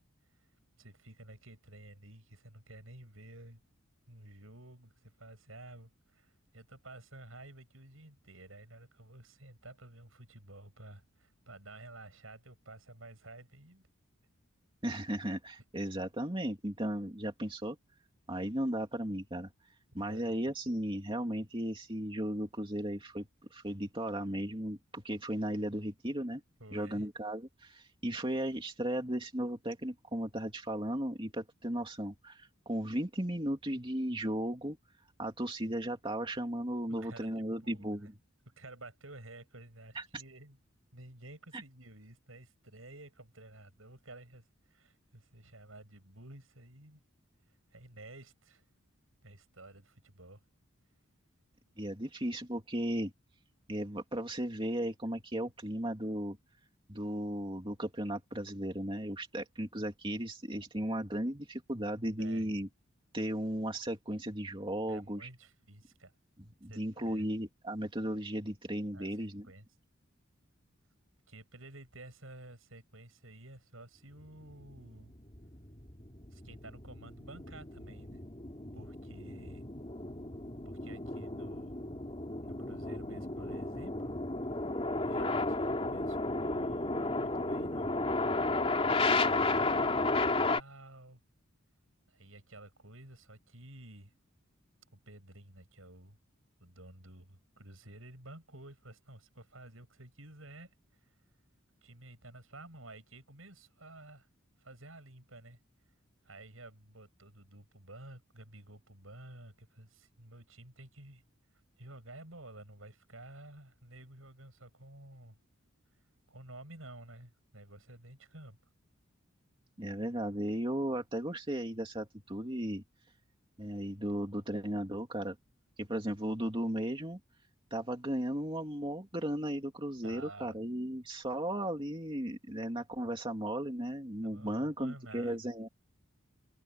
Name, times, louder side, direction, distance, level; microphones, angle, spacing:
voice 1, 0.8-3.6 4.1-13.9 20.0-20.3 26.6-27.1 37.0-38.1 38.6-40.6 40.9-47.0 47.7-48.6 49.2-50.4 62.2-62.6 64.9-66.1 66.7-67.3 68.9-69.7 71.3-75.1 76.3-78.2 78.7-79.6 80.6-81.8 82.4-84.2 84.5-88.0 89.0-91.2 92.1-94.1 94.9-96.2 96.6-100.7 101.8-104.3 104.6-105.6 106.2-111.2 111.8-115.4 116.3-118.6 130.0-130.6 134.2-135.5, right 2 dB, 75° right, 7.9 m, -52 dB
voice 2, 14.8-17.8 18.3-19.5 19.9-26.4 26.7-34.8 35.2-38.1 39.9-40.2 41.5-41.6 51.8-53.1 53.7-56.4 56.9-62.7 63.1-65.3 66.6-69.5 119.8-122.8 123.6-125.4 125.8-127.2 127.7-135.7, right 1 dB, 25° right, 2.7 m, -36 dB
sound 1, 74.5-90.6, left 2 dB, 30° left, 3.1 m, -33 dB
head